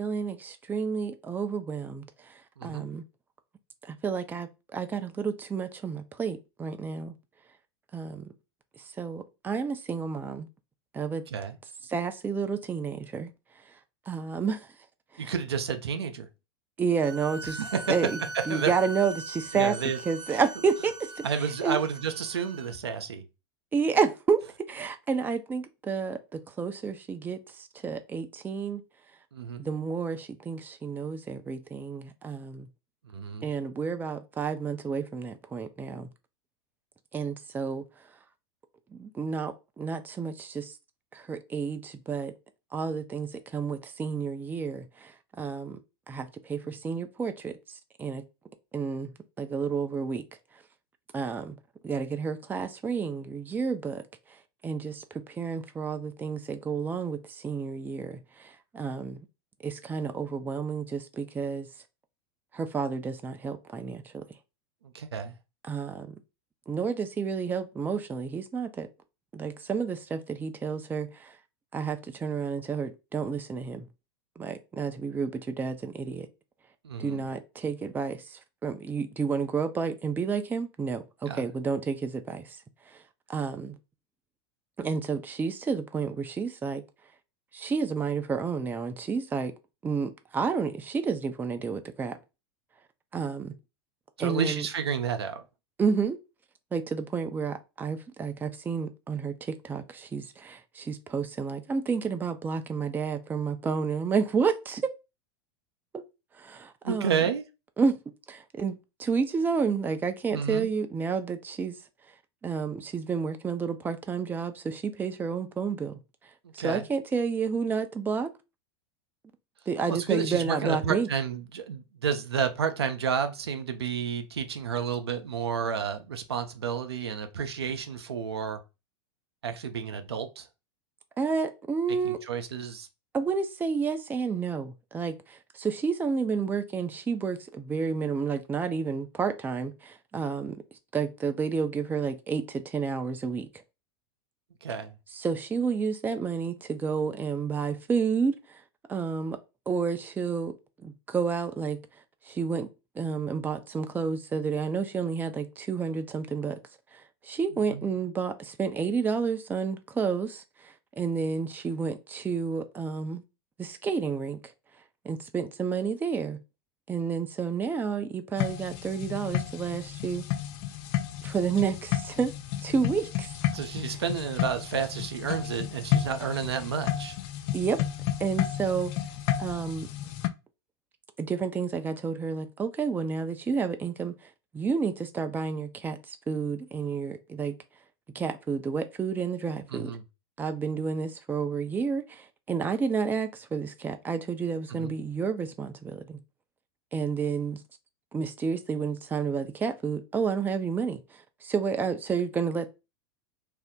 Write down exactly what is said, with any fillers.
feeling extremely overwhelmed. Mhm. Um, I feel like I I got a little too much on my plate right now. Um, so I'm a single mom of a Okay. sassy little teenager. Um, You coulda just said teenager. yeah, no, just uh, you got That to know that she's yeah, sassy they because I mean, I was I it's, would have just assumed the sassy. yeah, and I think the the closer she gets to eighteen, Mhm, the more she thinks she knows everything. Um, mhm. And we're about five months away from that point now. And so not not so much just her age, but all the things that come with senior year. Um, I have to pay for senior portraits in a in like a little over a week. Um, we got to get her a class ring, your yearbook, and just preparing for all the things that go along with the senior year. Um, it's kind of overwhelming just because her father does not help financially. Okay. Um, Nor does he really help emotionally. He's not that, like, some of the stuff that he tells her, I have to turn around and tell her, don't listen to him. Like, not to be rude, but your dad's an idiot. Do Mhm. not take advice from you. Do you want to grow up like and be like him? No. Okay, Got it. well, don't take his advice. Um, and so she's to the point where she's like, she has a mind of her own now, and she's like, "Mm, I don't. e- She doesn't even want to deal with the crap." Um, So at and least she's then figuring that out. Mhm. Like, to the point where I I've like, I've seen on her TikTok, she's she's posting, like, "I'm thinking about blocking my dad from my phone," and I'm like, "What?" Um, Okay. and to each his own, like, I can't tell Mhm. you now that she's, um, she's been working a little part-time job, so she pays her own phone bill. So I Okay. can't tell you who not to block. The I Well, it's just know good you that better she's not working a block me. part-time j does the part-time job seem to be teaching her a little bit more, uh, responsibility and appreciation for actually being an adult, Uh, making mm choices? I want to say yes and no. Like, so she's only been working, she works very minimum, like not even part-time. Um, like the lady will give her like eight to ten hours a week. Okay. So she will use that money to go and buy food, um, or she'll go out like she went um and bought some clothes the other day. I know she only had like two hundred something bucks. She went Mhm. and bought spent eighty dollars on clothes, and then she went to um the skating rink and spent some money there. And then so now you probably got thirty dollars to last you for the next two weeks. So she's spending it about as fast as she earns it, and she's not earning that much. Yep. And so, um, different things like I told her, like, okay, well, now that you have an income, you need to start buying your cat's food and your like the cat food, the wet food and the dry food. Mhm, I've been doing this for over a year and I did not ask for this cat. I told you that was going to mhm. be your responsibility. And then mysteriously, when it's time to buy the cat food, oh, I don't have any money. So wait, uh, so you're going to let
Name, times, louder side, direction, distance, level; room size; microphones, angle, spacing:
voice 1, 0.0-3.0 3.9-7.1 7.9-8.2 8.8-10.5 10.9-11.2 11.9-13.3 14.1-14.7 15.1-15.3 16.8-17.6 17.9-18.2 18.5-19.8 20.1-21.2 21.6-21.8 23.7-28.8 29.6-32.7 33.4-36.1 37.1-37.8 38.9-40.8 41.1-42.3 42.7-45.8 46.1-48.2 48.7-49.1 49.4-50.2 51.1-51.6 51.8-54.0 54.6-59.3 59.6-61.7 62.5-64.2 65.7-66.2 66.7-68.9 69.3-71.4 71.7-73.9 74.4-76.3 77.0-82.6 82.9-83.0 83.3-83.8 84.8-86.8 87.5-89.5 89.8-92.2 93.1-93.5 94.2-94.7 95.8-96.2 96.7-104.9 105.9-106.0 106.4-107.3 107.8-108.0 108.3-111.8 112.4-115.9 116.5-118.3 119.7-121.1 131.2-132.2 133.1-140.6 140.9-143.5 145.1-148.6 148.9-149.4 149.7-150.5 150.8-151.8 152.2-152.7 153.0-156.6 156.9-163.2 163.6-164.4 165.0-166.4 166.9-170.3 171.2-172.3 172.6-173.3 177.5-177.8 178.2-178.9 179.4-179.9 181.2-184.2 184.5-187.5 188.1-189.9 190.4-196.2 196.9-197.6 198.1-202.7, right 5 dB, 15° right, 0.4 m, -30 dB
voice 2, 2.6-2.9 11.3-11.6 15.2-16.3 17.4-18.0 18.3-18.7 19.5-20.0 20.3-20.4 21.2-23.2 29.3-29.7 33.0-33.5 46.6-46.7 64.8-65.4 76.8-77.3 81.3-81.4 94.2-95.4 106.8-107.4 110.3-110.7 116.4-116.9 119.9-128.6 129.4-130.5 131.9-132.9 144.6-144.9 157.7-157.9 173.5-177.2 189.7-190.0 194.7-194.9, right 7 dB, 85° right, 0.5 m, -31 dB
sound 1, 17.0-22.7, right 2 dB, 35° right, 0.8 m, -41 dB
sound 2, 168.4-180.3, left 12 dB, 50° left, 0.4 m, -32 dB
2.5 x 2.1 x 3.6 m
hypercardioid pair, 95°, 13 cm